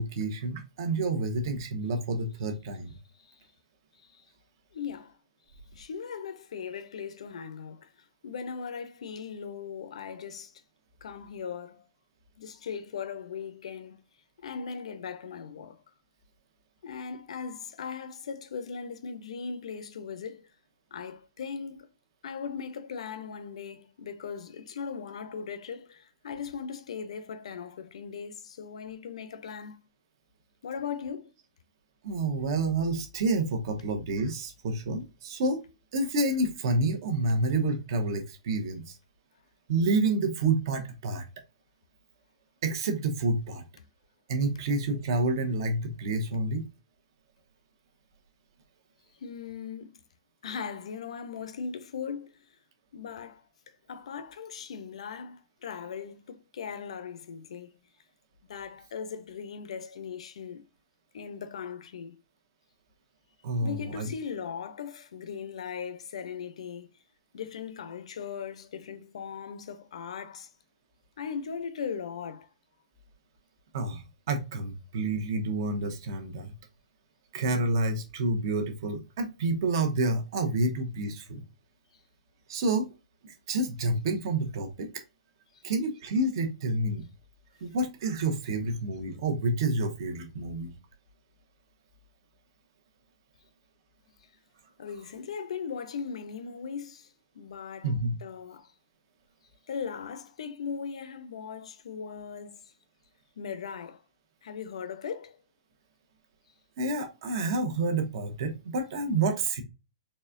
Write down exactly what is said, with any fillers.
location and you're visiting Shimla for the third time. Yeah, Shimla is my favorite place to hang out. Whenever I feel low, I just come here, just chill for a weekend, and then get back to my work. And as I have said, Switzerland is my dream place to visit. I think I would make a plan one day because it's not a one or two day trip. I just want to stay there for ten or fifteen days, so I need to make a plan. What about you? Oh, well, I'll stay here for a couple of days for sure. So, is there any funny or memorable travel experience? Leaving the food part apart, except the food part. Any place you traveled and liked the place only? Hmm, as you know, I'm mostly into food, but apart from Shimla, I've traveled to Kerala recently. That is a dream destination in the country. We get Oh, to I, see a lot of green life, serenity, different cultures, different forms of arts. I enjoyed it a lot. oh, I completely do understand that. Kerala is too beautiful and people out there are way too peaceful. So, just jumping from the topic, can you please let tell me what is your favorite movie or which is your favorite movie? Recently, I've been watching many movies, but uh, the last big movie I have watched was Mirai. Have you heard of it? Yeah, I have heard about it, but I'm not seen.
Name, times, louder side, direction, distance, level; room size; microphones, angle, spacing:
voice 1, 0.0-2.9 32.0-35.6 35.9-39.0 39.7-41.2 42.6-43.6 44.3-46.6 63.4-64.1 73.7-76.5 77.3-81.4 82.5-82.9 83.2-84.9 85.6-87.0 87.6-90.7 97.8-98.1 106.8-109.6, right 2 dB, 40° right, 1.0 m, -29 dB
voice 2, 4.7-5.2 5.7-7.9 8.2-10.6 11.0-11.9 12.4-14.0 14.4-15.8 16.8-20.4 20.9-21.9 22.2-29.8 30.6-31.3 43.8-43.9 49.2-50.0 50.4-52.5 52.9-57.7 58.5-60.6 61.1-62.2 63.6-66.9 67.3-70.5 71.2-72.5 85.5-85.6 94.8-97.9 98.2-98.7 99.7-102.6 103.4-104.0 104.4-105.4, left 6 dB, 65° left, 0.7 m, -39 dB
4.2 x 3.4 x 2.5 m
hypercardioid pair, 170°, 4 cm